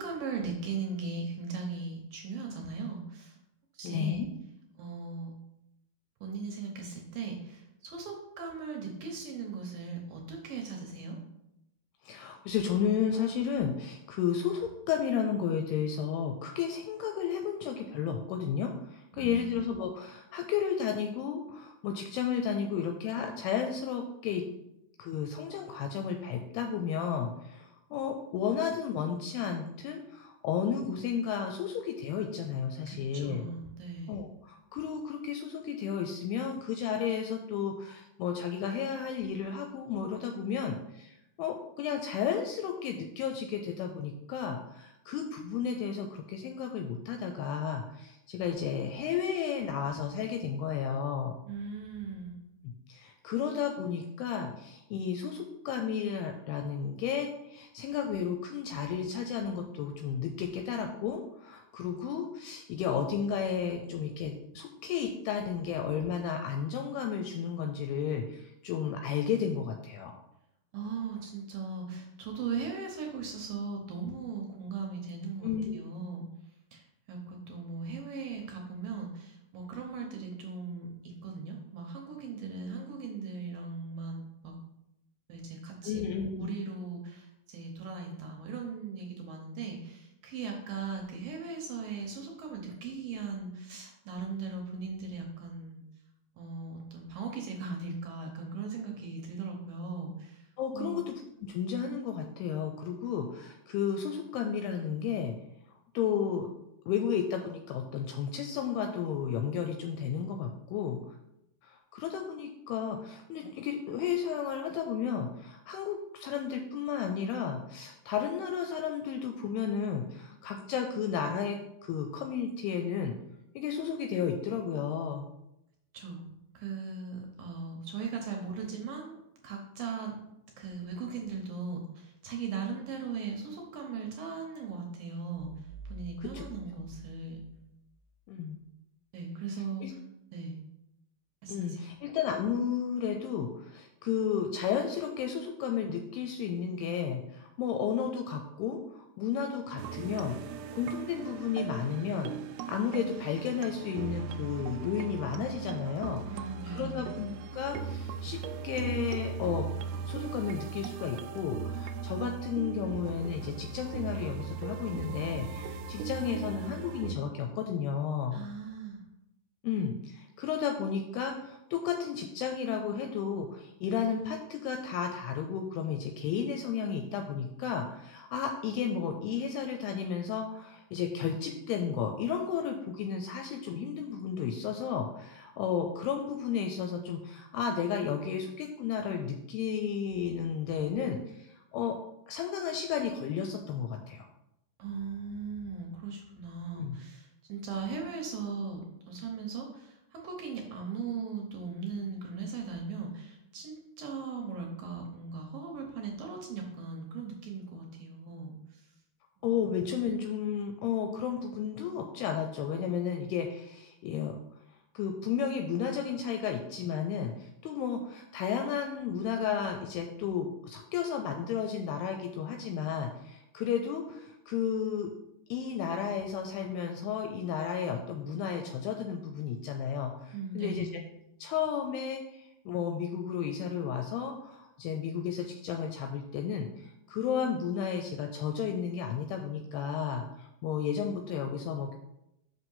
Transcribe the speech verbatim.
소속감을 느끼는 게 굉장히 중요하잖아요. 혹시 네. 어 본인이 생각했을 때 소속감을 느낄 수 있는 곳을 어떻게 찾으세요? 글쎄요. 저는 사실은 그 소속감이라는 거에 대해서 크게 생각을 해본 적이 별로 없거든요. 그러니까 예를 들어서 뭐 학교를 다니고 뭐 직장을 다니고 이렇게 하 자연스럽게 이 그 성장 과정을 밟다 보면 어 원하든 원치 않든 어느 곳엔가 소속이 되어 있잖아요 사실. 그쵸. 네. 어 그리고 그렇게 소속이 되어 있으면 그 자리에서 또 뭐 자기가 해야 할 일을 하고 뭐 이러다 보면 어 그냥 자연스럽게 느껴지게 되다 보니까 그 부분에 대해서 그렇게 생각을 못 하다가 제가 이제 해외에 나와서 살게 된 거예요. 음. 음. 그러다 보니까 이 소속감이라 라는 게 생각 외로 큰 자리를 차지하는 것도 좀 늦게 깨달았고, 그리고 이게 어딘가에 좀 이렇게 속해 있다는 게 얼마나 안정감을 주는 건지를 좀 알게 된 것 같아요. 아 진짜 저도 해외에 살고 있어서 너무 공감이 되는 것 음. 같아요. 그래 갖고 또 뭐 해외에 가 보면 뭐 그런 말들이 좀 있거든요. 막 한국인들은 한국인들이랑만 막 이제 같이 뭐 음음. 무리로 이제 돌아다닌다 뭐 이런 얘기도 많은데 그게 약간 그 해외에서의 소속감을 느끼기 위한 나름대로 본인들의 약간 어 어떤 방어 기제가 아닐까 약간 그런 생각이 들더라고요. 어 그런 어 것도 분명 존재하는 것 같아요. 그리고 그 소속감이라는 게 또 외국에 있다 보니까 어떤 정체성과도 연결이 좀 되는 것 같고, 그러다 보니까 근데 이게 해외 생활을 하다 보면 한국 사람들뿐만 아니라 다른 나라 사람들도 보면은 각자 그 나라의 그 커뮤니티에는 이게 소속이 되어 있더라고요. 그쵸. 그 어 저희가 잘 모르지만 각자 그 외국인들도 자기 나름대로의 소속감을 찾는 것 같아요, 본인이 그쵸, 편안한 그쵸. 곳을. 음. 네 그래서 네. 음. 말씀하세요. 일단 아무래도 그 자연스럽게 소속감을 느낄 수 있는 게 뭐 언어도 같고 문화도 같으면 공통된 부분이 많으면 아무래도 발견할 수 있는 그 요인이 많아지잖아요. 음 그러다 네. 보니까 쉽게 어 소속감을 느낄 수가 있고, 저 같은 경우에는 이제 직장 생활을 여기서도 하고 있는데 직장에서는 한국인이 저밖에 없거든요. 아. 음. 그러다 보니까 똑같은 직장이라고 해도 일하는 파트가 다 다르고 그러면 이제 개인의 성향이 있다 보니까 아 이게 뭐 이 회사를 다니면서 이제 결집된 거 이런 거를 보기는 사실 좀 힘든 부분도 있어서 어 그런 부분에 있어서 좀 '아 내가 여기에 속했구나.'를 느끼는 데에는 어 상당한 시간이 걸렸었던 것 같아요. 어 그러시구나. 음. 진짜 해외에서 어 살면서 한국인이 아무도 없는 그런 회사에 다니면 진짜 뭐랄까 뭔가 허허벌판에 떨어진 약간 그런 느낌일 것 같아요. 어 맨 처음에는 좀 어 그런 부분도 없지 않았죠. 왜냐면은 이게 예 그 분명히 문화적인 차이가 있지만은 또 뭐 다양한 문화가 이제 또 섞여서 만들어진 나라이기도 하지만 그래도 그 이 나라에서 살면서 이 나라의 어떤 문화에 젖어드는 부분이 있잖아요. 음 근데 이제 네. 제 처음에 뭐 미국으로 이사를 와서 이제 미국에서 직장을 잡을 때는 그러한 문화에 제가 젖어 있는 게 아니다 보니까 뭐 예전부터 여기서 뭐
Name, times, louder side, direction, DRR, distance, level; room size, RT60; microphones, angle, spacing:
voice 1, 0.0-3.3 3.7-4.2 4.8-5.3 6.2-11.2 19.1-19.6 32.9-34.2 51.4-52.4 70.7-76.3 76.7-76.8 77.1-84.6 85.3-86.1 86.4-95.8 96.4-100.4 100.7-101.0 125.9-126.2 126.5-129.2 129.4-130.2 130.6-135.5 135.9-137.4 139.1-139.9 140.3-140.6 141.4-141.7 156.3-157.1 168.3-169.0 194.8-208.5 209.4-209.5 230.3-230.9, right 5 dB, 70° right, 1 dB, 2.3 m, -38 dB
voice 2, 3.8-4.3 12.0-24.4 25.0-33.5 34.1-51.4 52.6-70.1 75.4-75.8 85.8-86.6 100.6-101.1 101.4-105.4 105.9-106.5 106.9-111.0 111.6-123.2 123.6-125.3 136.2-136.5 138.3-138.6 139.8-139.9 141.5-150.4 150.7-152.3 152.7-159.7 160.1-168.4 169.6-192.0 192.3-194.3 196.7-197.0 209.4-214.4 214.9-225.1 225.5-231.0 231.4-241.9, left 8 dB, 80° left, 5 dB, 2.5 m, -33 dB
sound 1, 135.3-138.1, right 2 dB, 50° left, 2.5 m, -48 dB
sound 2, 149.8-167.1, right 6 dB, 85° right, 2.7 m, -38 dB
5.8 x 5.7 x 5.4 m, 0.85 s
omnidirectional pair, 4.8 m